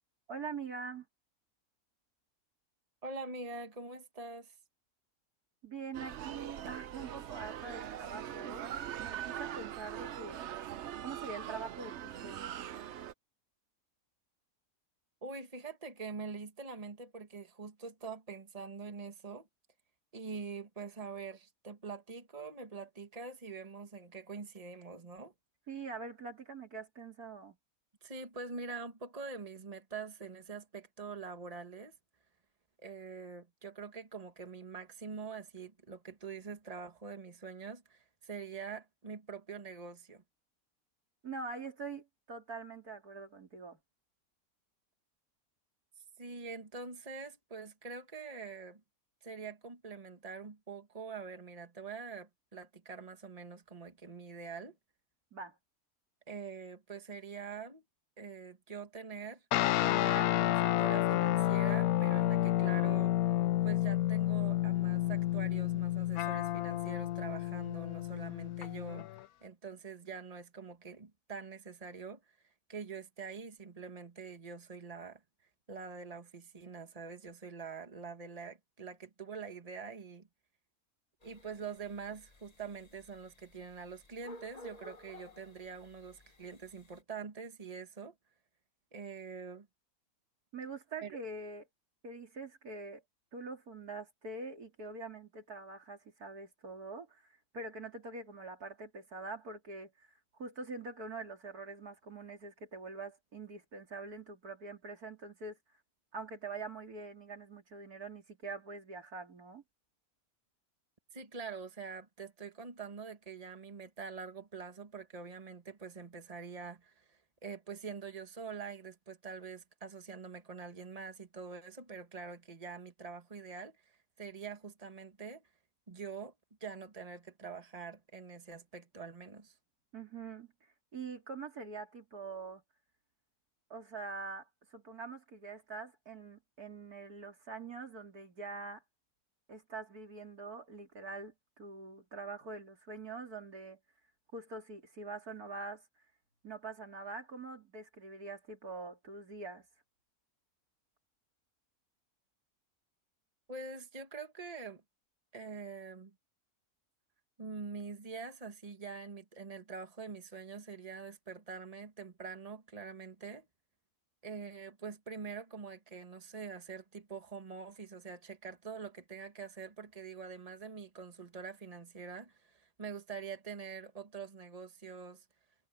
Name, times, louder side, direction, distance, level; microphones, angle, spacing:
voice 1, 0.3-1.1 5.6-8.7 9.0-10.4 11.0-12.6 25.7-27.6 41.2-43.8 55.3-55.6 90.5-91.6 92.0-93.0 93.3-100.1 100.4-105.6 106.1-109.6 129.9-130.5 130.9-132.6 133.7-138.8 139.5-143.8 144.3-145.8 146.4-149.7, right 4 dB, 85° right, 3.6 m, -44 dB
voice 2, 3.0-4.5 15.2-19.5 20.1-25.3 28.0-32.0 32.8-40.2 46.2-48.8 49.2-54.8 56.3-57.8 58.2-59.4 59.8-63.2 63.6-69.1 69.4-72.2 72.7-75.2 75.7-80.3 81.2-88.1 88.9-89.7 91.0-91.2 111.1-125.4 125.9-126.3 126.6-129.5 153.5-154.8 155.3-156.1 157.4-163.5 164.2-175.2, right 5 dB, 25° right, 1.8 m, -45 dB
sound 1, 5.9-13.1, right 11 dB, 60° right, 0.8 m, -42 dB
sound 2, 59.5-69.2, left 14 dB, 80° left, 1.0 m, -30 dB
sound 3, 81.2-87.0, left 1 dB, 30° left, 1.1 m, -56 dB
omnidirectional pair, 1.6 m